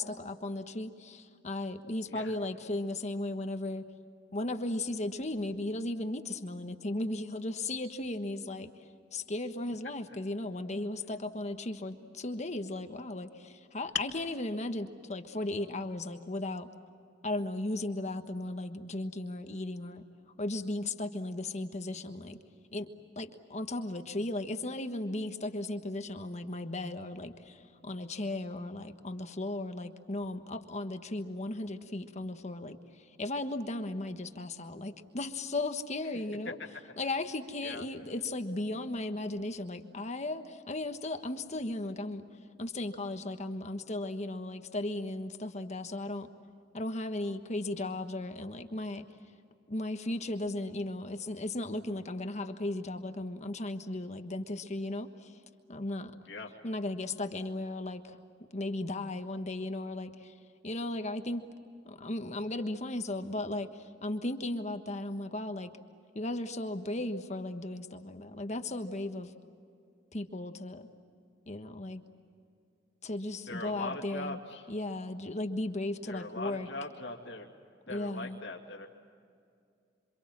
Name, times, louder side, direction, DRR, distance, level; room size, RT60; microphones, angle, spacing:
voice 1, 0.0-3.8 4.3-8.7 9.1-16.7 17.2-20.0 20.4-22.4 22.7-22.9 23.1-36.6 37.0-42.2 42.6-46.3 46.7-49.0 49.7-55.4 55.7-56.1 56.6-58.2 58.5-60.3 60.6-61.4 61.8-65.7 66.1-69.3 70.1-70.9 71.5-72.0 73.0-74.4 74.7-76.7 77.9-78.4, left 2 dB, 40° left, 7 dB, 1.3 m, -36 dB
voice 2, 73.5-74.7 76.1-77.5 77.9-78.9, left 2 dB, 65° left, 1 dB, 2.7 m, -40 dB
27.5 x 25.5 x 7.5 m, 2.3 s
head